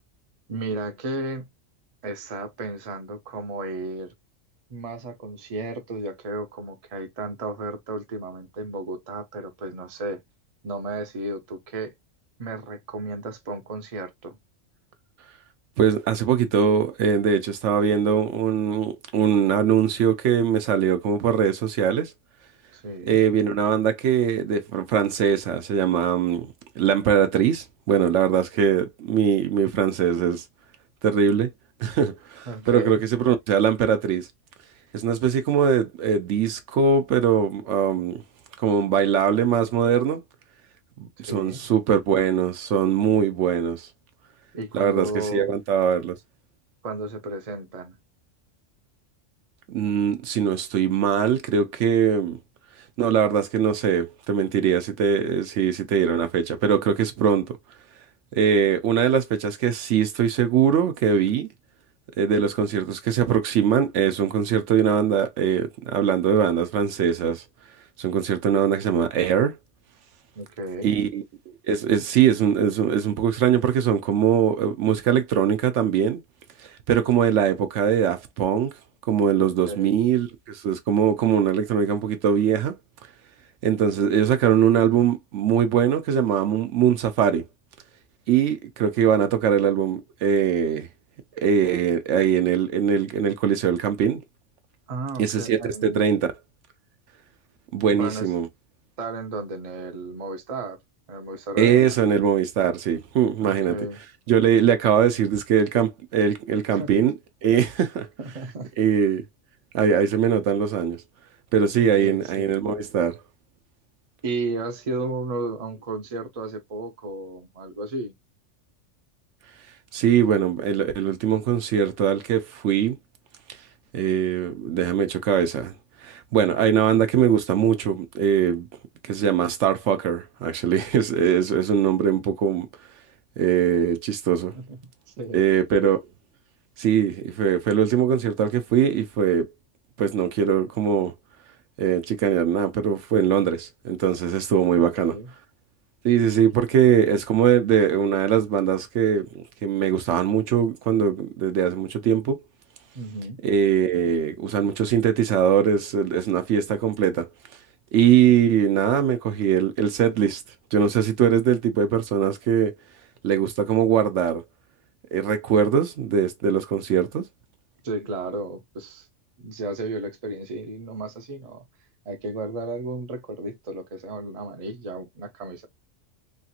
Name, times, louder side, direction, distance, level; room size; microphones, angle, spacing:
voice 1, 0.5-1.5 2.0-4.1 4.7-10.2 10.6-11.9 12.4-14.4 22.7-23.2 32.5-33.0 41.2-41.6 44.5-45.5 46.8-48.0 70.4-70.9 79.7-80.0 94.9-96.1 97.9-98.3 99.0-100.8 101.1-102.0 103.4-104.0 106.7-107.1 108.2-108.7 111.8-112.5 114.2-118.1 134.5-134.8 135.2-135.4 144.7-145.3 152.9-153.4 167.8-169.1 169.4-171.6 172.1-175.7, right 2 dB, 40° right, 0.6 m, -33 dB
voice 2, 15.8-22.1 23.0-30.4 31.0-31.5 31.8-34.3 34.9-38.2 38.6-40.2 41.0-43.9 44.7-46.2 49.7-52.4 53.0-57.6 58.3-61.5 62.2-67.4 68.0-69.5 70.8-71.2 71.7-76.2 76.9-78.7 79.1-82.8 83.6-87.4 88.3-90.9 91.4-94.2 95.2-96.3 97.7-98.5 101.6-103.8 104.3-107.1 107.4-108.1 108.8-109.2 109.7-111.0 111.5-113.2 119.9-123.0 123.9-125.7 126.0-128.7 129.1-132.7 133.4-134.5 135.3-136.0 136.8-139.5 140.0-141.1 141.8-145.2 146.0-152.4 153.4-157.3 157.9-160.4 160.7-162.7 163.2-164.4 165.1-167.2, right 8 dB, 75° right, 0.9 m, -21 dB
3.2 x 2.4 x 2.8 m
omnidirectional pair, 1.3 m